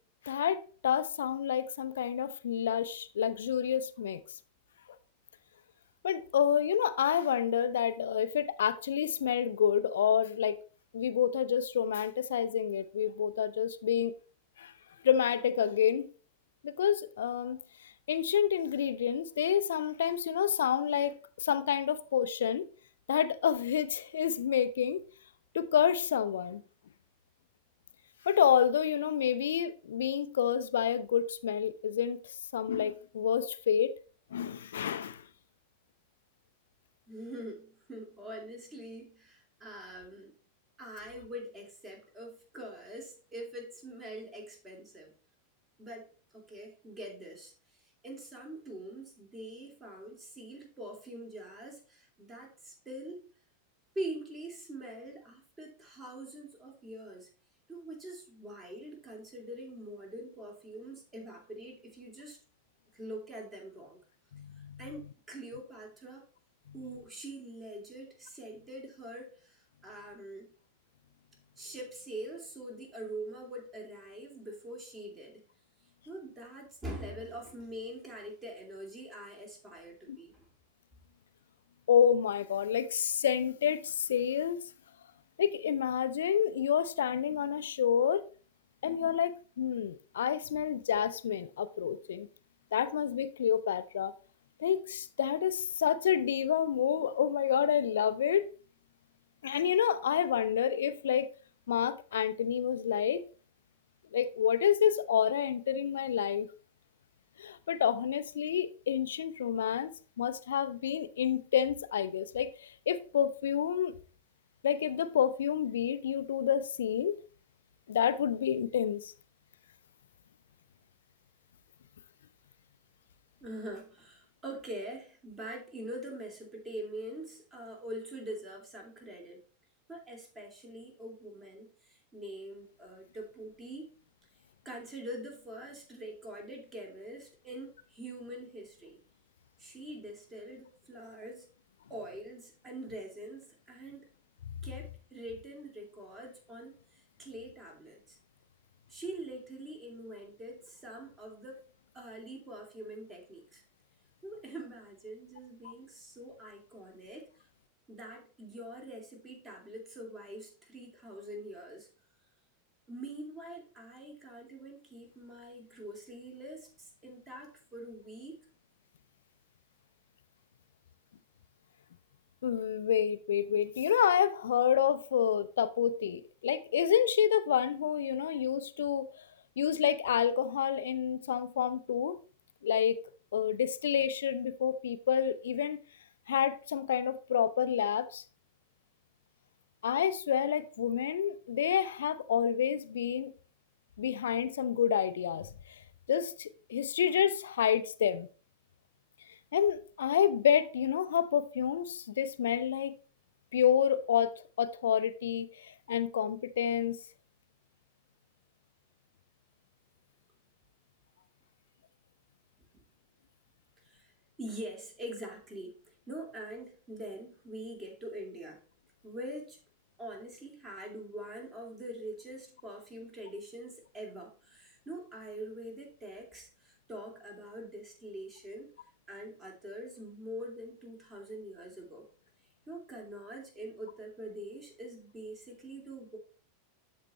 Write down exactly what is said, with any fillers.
That does sound like some kind of lush, luxurious mix. But uh, you know, I wonder that uh, if it actually smelled good, or like we both are just romanticizing it. We both are just being dramatic again, because um, ancient ingredients, they sometimes, you know, sound like some kind of potion that a witch is making to curse someone. But although, you know, maybe being cursed by a good smell isn't some like worst fate. Honestly, um, I would accept, of course, if it smelled expensive. But okay, get this. In some tombs, they found sealed perfume jars that still faintly smelled after thousands of years. You know, which is wild considering modern perfumes evaporate if you just look at them wrong. And Cleopatra, who she legit scented her um, ship sails so the aroma would arrive before she did. You know, that's the level of main character energy I aspire to be. Oh my god, like scented sails. Like imagine you're standing on a shore and you're like, hmm, I smell jasmine approaching. That must be Cleopatra. Like s- that is such a diva move. Oh my god, I love it. And you know, I wonder if like Mark Antony was like, like what is this aura entering my life? But honestly, ancient romance must have been intense, I guess. Like if perfume, like if the perfume beat you to the scene, that would be intense. Okay, but you know, the Mesopotamians uh, also deserve some credit. You know, especially a woman named uh, Taputi, considered the first recorded chemist in human history. She distilled flowers, oils, and resins and kept written records on clay tablets. She literally invented some of the early perfuming techniques. You imagine just being so iconic that your recipe tablet survives three thousand years. Meanwhile, I can't even keep my grocery lists intact for a week. Wait, wait, wait. You know, I have heard of uh, Tapoti. Like, isn't she the one who, you know, used to use like alcohol in some form too? Like uh, distillation before people even had some kind of proper labs? I swear, like women, they have always been behind some good ideas. Just history just hides them. And I bet, you know, her perfumes, they smell like pure auth- authority and competence. Yes, exactly. No, and then we get to India, which honestly had one of the richest perfume traditions ever. No, Ayurvedic texts talk about distillation and others more than two thousand years ago. You know, Kannauj in Uttar Pradesh is basically the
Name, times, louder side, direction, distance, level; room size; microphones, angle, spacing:
voice 1, 0.3-4.2 6.0-10.6 10.9-14.1 14.6-14.7 15.0-16.1 16.6-17.6 18.1-22.6 23.1-25.0 25.5-26.6 28.2-32.2 32.5-33.9 34.3-35.2 64.3-64.8 80.1-80.2 81.9-84.6 85.4-88.2 88.8-92.3 92.7-94.1 94.6-98.5 99.4-101.3 101.7-103.2 104.1-106.5 107.4-109.9 110.2-113.9 114.6-117.2 117.9-119.1 155.6-155.7 172.4-179.1 179.6-182.2 182.6-183.0 183.3-185.8 186.3-188.2 189.8-193.3 194.0-195.5 196.1-198.3 199.5-202.9 203.5-204.3 204.6-207.0, left 9 dB, 65° left, 0.4 m, -28 dB
voice 2, 37.1-40.3 40.8-45.1 45.8-47.5 48.0-53.3 53.9-57.3 57.7-62.4 62.9-64.0 64.8-66.2 66.7-70.5 71.6-75.4 76.1-80.5 123.4-129.4 129.9-133.9 134.6-139.0 139.6-141.5 141.9-144.1 144.6-148.2 148.9-151.6 151.9-153.6 154.2-157.3 157.9-161.9 162.9-168.4 212.7-212.8 213.9-214.1 214.4-215.8 216.1-218.6 219.0-219.6 220.0-228.7 229.1-232.1 232.7-236.2, right 1 dB, 20° right, 2.7 m, -44 dB
12.5 x 4.3 x 3.1 m
figure-of-eight pair, 90°, 0 cm